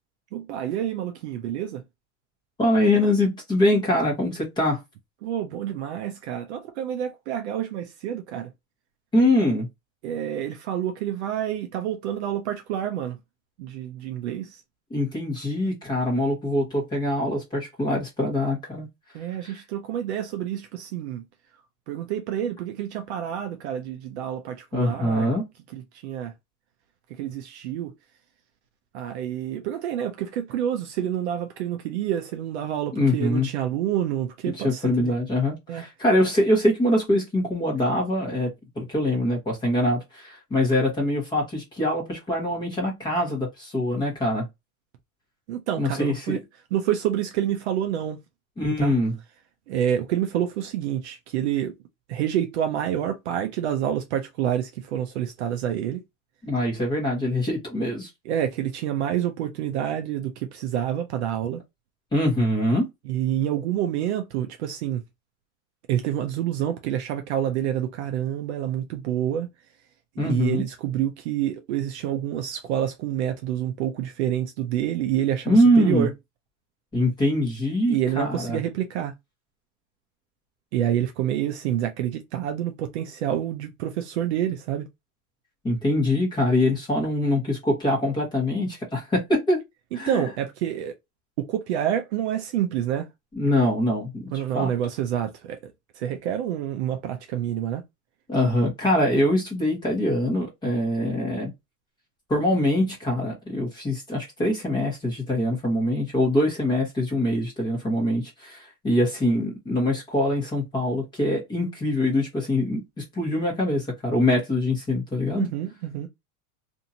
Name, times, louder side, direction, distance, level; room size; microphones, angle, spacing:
voice 1, 0.3-1.8 5.2-8.5 10.0-13.2 13.6-14.6 19.1-21.2 21.9-25.3 25.7-26.3 27.1-27.9 28.9-35.1 35.7-35.8 45.5-46.4 46.7-48.2 48.8-48.9 49.7-51.7 52.1-56.0 58.3-61.6 63.1-65.0 65.9-69.5 70.2-76.1 77.9-79.1 80.7-84.9 90.1-90.9 91.4-93.1 94.3-97.8 115.4-116.1, right 10 dB, 50° right, 0.5 m, -28 dB
voice 2, 2.6-4.8 9.1-9.7 14.9-18.9 19.4-19.5 24.7-25.4 32.9-33.5 34.6-38.5 38.8-44.4 45.8-46.4 48.6-49.2 56.4-58.1 62.1-62.9 70.2-70.6 75.4-76.1 76.9-78.6 85.6-89.6 90.0-90.3 93.3-94.7 98.3-101.5 102.3-115.5, left 1 dB, 10° left, 1.0 m, -23 dB
2.8 x 2.6 x 2.6 m
supercardioid pair, 170°, 44 cm